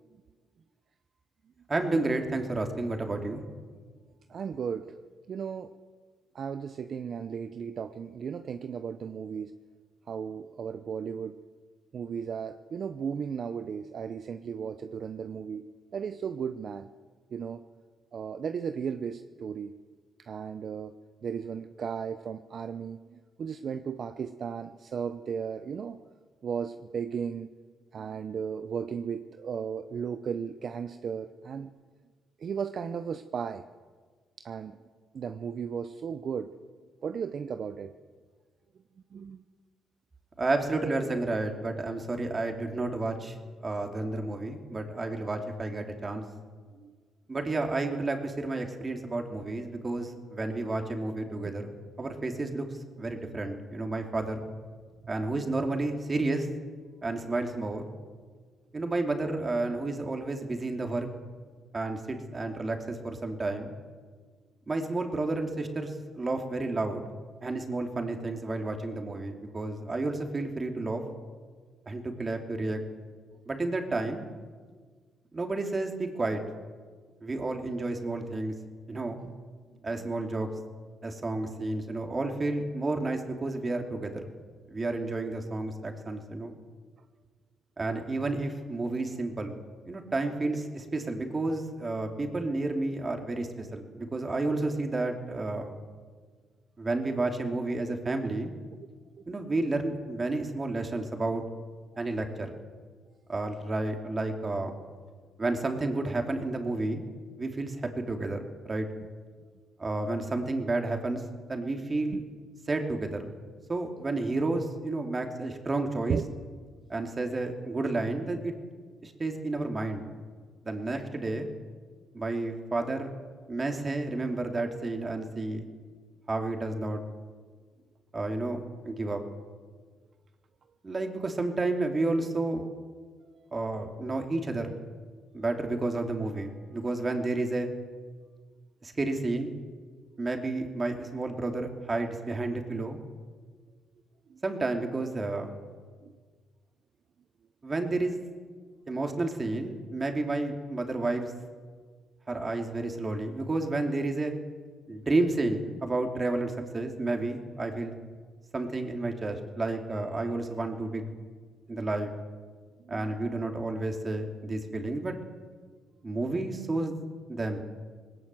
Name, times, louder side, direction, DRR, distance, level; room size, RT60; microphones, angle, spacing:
voice 1, 1.7-3.4 40.4-43.4 43.6-46.2 47.3-51.7 52.0-52.7 53.0-54.4 55.1-56.5 57.0-57.8 58.7-61.1 61.7-63.7 64.7-67.0 67.4-71.0 71.9-72.8 73.5-74.2 75.3-76.4 77.2-78.5 78.9-79.2 79.8-80.5 81.0-84.3 84.7-86.5 87.8-89.6 89.8-95.8 96.8-98.5 99.3-101.4 102.0-102.5 103.3-104.7 105.4-107.0 107.4-108.9 109.8-111.2 111.5-112.3 112.7-113.3 113.7-116.2 116.9-118.5 119.0-120.1 120.6-121.5 122.1-123.1 123.5-125.7 126.3-127.0 128.1-129.2 130.8-132.6 133.5-134.7 135.3-137.7 138.8-139.5 140.2-143.0 144.4-145.5 147.6-148.2 148.9-151.3 152.3-154.3 154.9-157.9 158.5-161.0 161.7-162.1 162.9-165.1 166.0-167.0 167.3-167.6, right 2 dB, 30° right, 4 dB, 3.0 m, -31 dB
voice 2, 4.3-4.9 5.3-5.7 6.3-9.5 10.1-11.4 11.9-15.6 15.9-16.9 17.3-17.6 18.1-19.7 20.2-20.9 21.2-26.0 26.4-27.5 27.9-31.7 32.4-33.6 34.4-34.8 35.1-36.5 37.0-37.9 39.1-39.4 46.7-46.9 79.2-79.3 80.0-80.1 112.1-112.2 116.1-116.2 133.4-133.5 144.3-144.4 146.0-146.1 162.8-163.1, right 7 dB, 55° right, 10 dB, 0.8 m, -35 dB
19.5 x 18.0 x 7.8 m, 1.6 s
cardioid pair, 90°, 0 cm